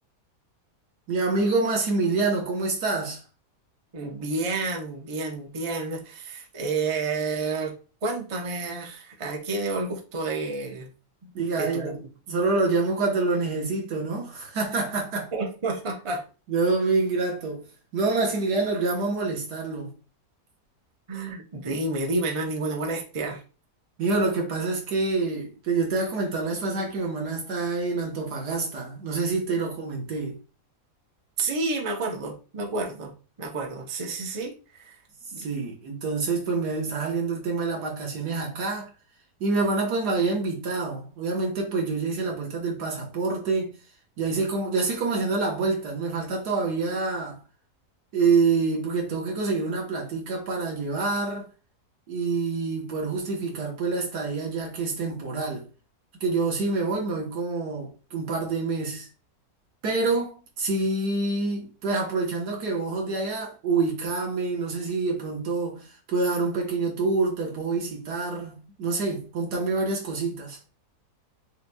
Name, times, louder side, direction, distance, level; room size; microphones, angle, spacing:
voice 1, 1.1-3.2 11.3-12.0 12.3-15.3 16.5-17.6 17.9-19.9 24.0-30.4 35.4-38.9 39.4-43.8 44.2-47.4 48.1-51.5 52.1-55.6 56.2-59.1 59.8-70.6, right 3 dB, 80° right, 1.7 m, -27 dB
voice 2, 3.9-7.7 8.0-10.9 11.2-11.3 11.6-12.1 15.3-16.2 21.1-23.4 31.4-33.1 33.4-35.0 35.3-35.5, right 3 dB, 30° right, 0.6 m, -30 dB
6.3 x 2.9 x 2.2 m
omnidirectional pair, 1.7 m